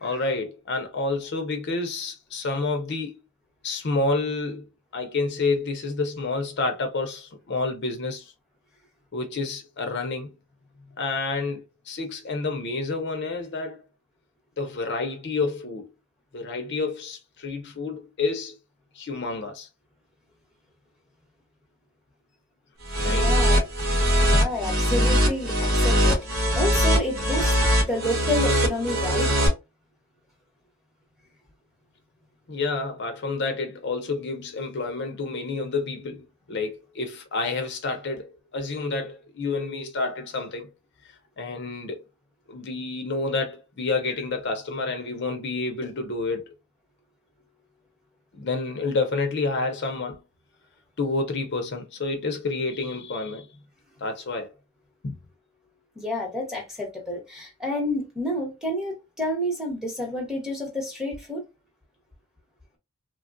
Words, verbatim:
All right, and also because some of the small, I can say this is the small startup or small business which is running. And six, and the major one is that the variety of food, variety of street food is humongous, right? Yeah, yeah, I absolutely accept it. Also, it boosts the local economy, right? Yeah, apart from that, it also gives employment to many of the people. Like if I have started, assume that you and me started something, and we know that we are getting the customer and we won't be able to do it, then we'll definitely hire someone, two or three person. So it is creating employment. That's why. Yeah, that's acceptable. And now, can you tell me some disadvantages of the street food?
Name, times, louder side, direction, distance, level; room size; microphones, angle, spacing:
voice 1, 0.0-3.2 3.6-8.3 9.1-10.3 11.0-13.8 14.6-15.9 16.3-18.6 18.9-19.7 23.0-23.4 24.3-24.5 32.5-40.7 41.4-42.0 42.5-46.5 48.3-50.2 51.0-53.5 54.0-54.5 55.0-55.2, left 3 dB, 50° left, 0.5 m, -29 dB
sound 1, 22.9-29.5, equal, 75° right, 1.2 m, -21 dB
voice 2, 23.1-23.6 24.2-27.5 27.9-29.3 56.0-61.4, left 1 dB, 5° right, 0.9 m, -29 dB
3.2 x 2.2 x 2.4 m
head